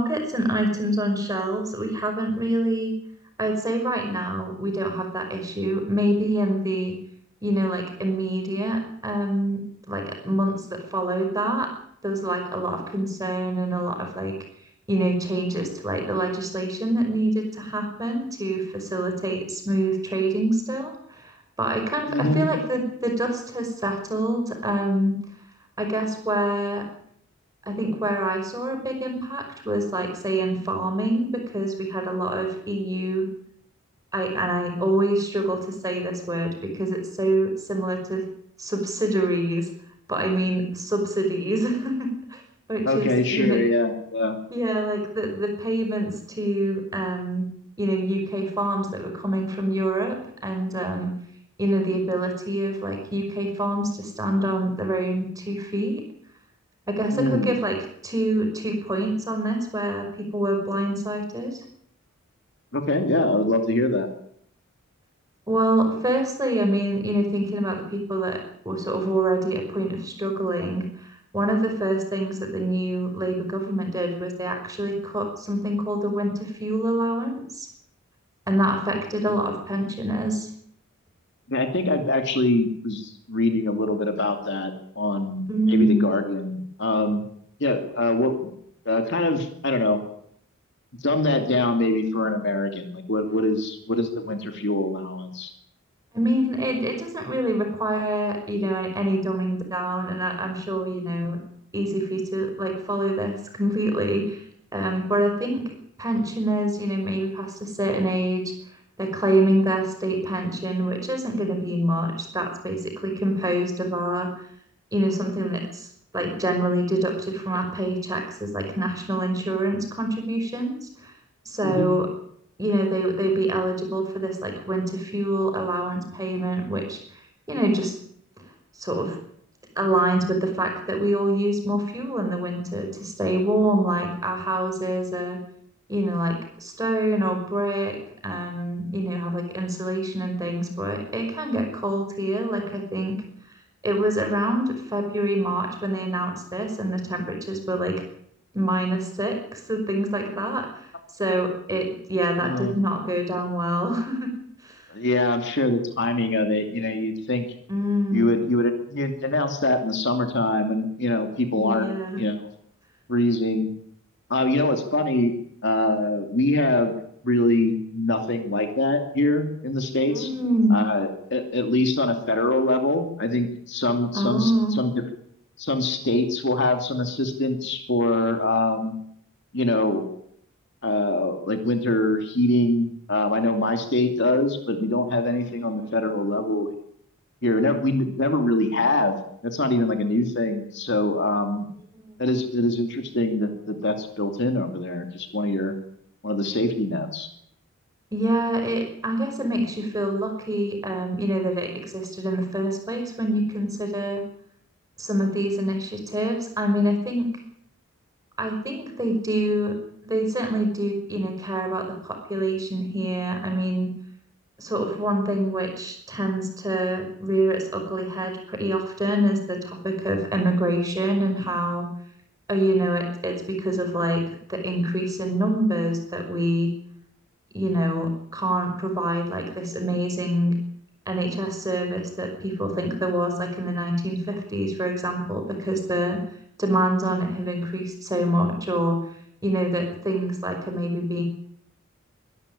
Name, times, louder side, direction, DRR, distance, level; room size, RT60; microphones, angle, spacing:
voice 1, 0.0-2.9 3.4-6.9 7.4-11.7 12.0-14.3 14.9-25.1 25.8-26.8 27.7-33.3 34.1-38.2 38.6-39.7 40.1-42.4 42.7-43.6 44.5-47.5 47.8-50.2 50.4-51.1 51.6-56.0 56.9-57.8 58.0-60.0 60.3-61.6 65.5-68.4 68.7-77.7 78.5-80.5 85.5-86.0 96.1-101.4 101.7-104.4 104.7-105.7 106.0-108.5 109.0-114.5 114.9-115.9 116.1-121.1 121.5-122.1 122.6-127.0 127.5-127.9 128.8-129.2 129.8-135.4 135.9-138.0 138.2-143.1 143.8-148.0 148.5-150.9 151.2-154.3 154.6-154.8 157.7-158.3 161.6-162.2 170.1-170.8 174.1-174.7 185.3-185.9 191.9-192.1 198.1-201.7 201.9-204.2 205.0-207.3 208.4-209.7 210.0-213.9 214.6-221.9 222.5-226.7 227.5-230.5 231.1-236.2 236.6-239.0 239.4-241.2, right 1 dB, 15° right, 4 dB, 5.7 m, -26 dB
voice 2, 22.1-22.5 42.8-44.4 57.1-57.5 62.7-64.1 81.5-87.2 87.6-88.5 88.8-90.0 91.0-95.5 121.6-121.9 152.4-152.7 154.9-157.5 158.1-161.9 162.2-162.5 163.1-163.7 164.3-165.3 165.6-166.9 167.2-170.3 170.7-175.0 175.6-178.9 179.5-180.1 180.8-186.7 187.4-189.1 189.4-191.7 192.2-195.7 196.2-197.3, left 2 dB, 55° left, 7 dB, 2.7 m, -23 dB
24.0 x 12.5 x 10.0 m, 0.66 s
head